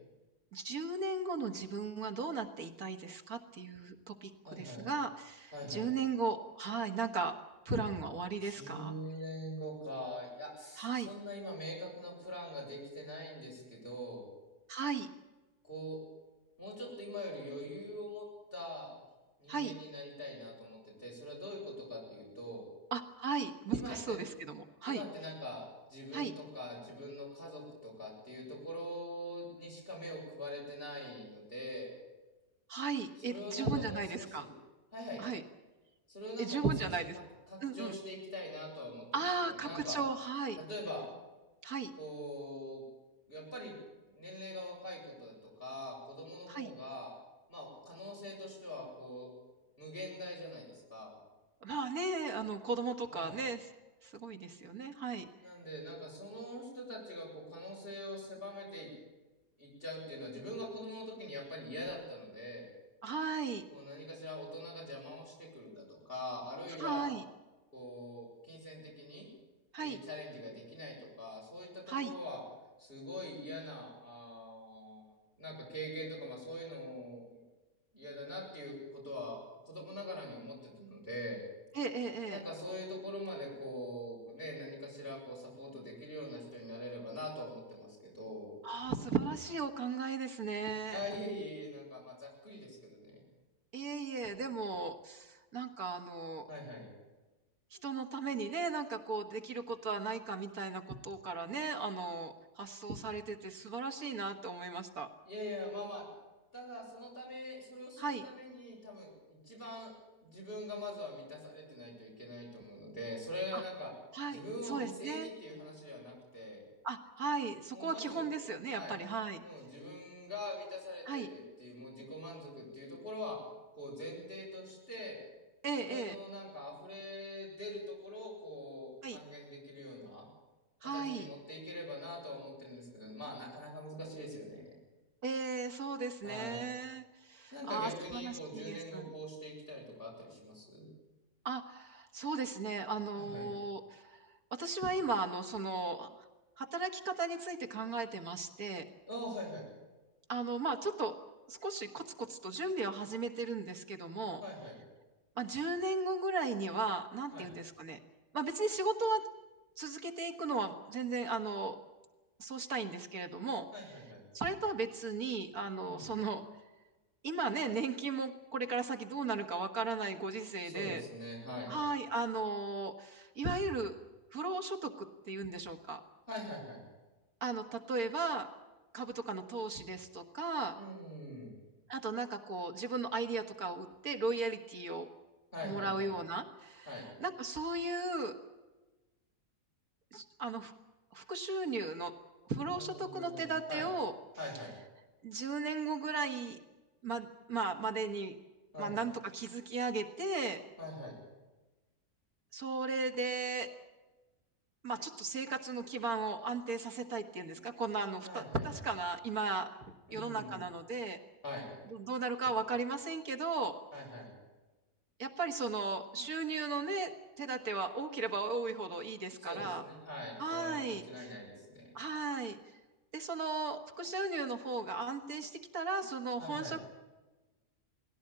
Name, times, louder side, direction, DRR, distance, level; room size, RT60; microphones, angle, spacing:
voice 1, 0.5-7.3 7.7-8.9 10.8-11.1 14.7-15.1 19.5-19.7 22.9-25.0 26.1-26.3 32.7-34.4 35.2-35.4 36.4-37.1 37.6-37.9 39.1-40.6 41.6-41.9 46.5-46.7 51.6-53.7 54.0-55.3 63.0-63.6 66.8-67.2 69.7-70.0 71.9-72.1 81.7-82.4 88.6-91.0 93.7-96.4 97.7-105.1 108.0-108.2 113.5-113.6 114.1-114.4 114.7-115.3 116.8-119.4 121.1-121.3 125.6-126.2 129.0-129.2 130.8-131.3 135.2-139.1 141.5-144.2 144.5-146.1 146.6-148.9 150.3-151.1 151.5-154.4 155.4-158.0 158.3-159.3 159.8-161.8 162.4-163.7 164.3-166.4 167.2-171.0 171.7-174.0 174.3-176.0 177.4-178.5 178.9-180.7 181.9-185.1 185.6-186.9 187.2-188.3 190.1-190.7 191.1-192.1 192.5-194.1 195.2-196.6 197.0-198.4 198.8-200.6 202.5-203.7 204.8-209.7 210.1-211.2 211.9-213.8 215.2-217.1 217.4-219.8 220.4-221.0 221.9-222.6 223.1-226.9, right 4 dB, 75° right, 5 dB, 2.3 m, -36 dB
voice 2, 4.4-4.9 5.5-5.8 8.4-14.2 15.6-16.0 16.6-18.3 18.5-18.9 19.4-22.6 23.7-24.2 24.9-31.9 33.3-34.5 34.9-35.2 36.1-37.2 37.5-40.0 40.6-41.1 42.0-42.8 43.3-43.7 44.1-47.1 47.5-49.3 49.8-51.1 53.1-53.4 55.4-58.9 59.6-62.7 63.7-67.1 67.7-69.3 69.8-72.4 72.8-77.2 77.9-81.4 82.3-88.5 90.9-93.2 96.5-96.9 105.2-106.1 106.5-109.9 110.2-113.9 114.3-116.6 117.7-118.3 118.7-119.0 119.4-123.4 123.7-125.2 125.8-130.3 130.9-134.8 136.2-136.7 137.5-140.9 143.1-143.5 149.1-149.6 154.4-154.8 157.3-157.5 163.7-164.2 165.8-166.1 170.6-171.7 176.3-176.8 180.7-181.5 185.5-186.1 186.9-187.1 192.7-193.9 194.4-194.7 198.7-199.0 200.8-201.2 208.3-208.6 210.1-210.6 211.4-211.7 213.9-214.3 219.4-221.9 226.4-226.8, left 1 dB, 35° left, -3 dB, 8.0 m, -44 dB
19.5 x 17.0 x 9.0 m, 1.2 s
omnidirectional pair, 1.6 m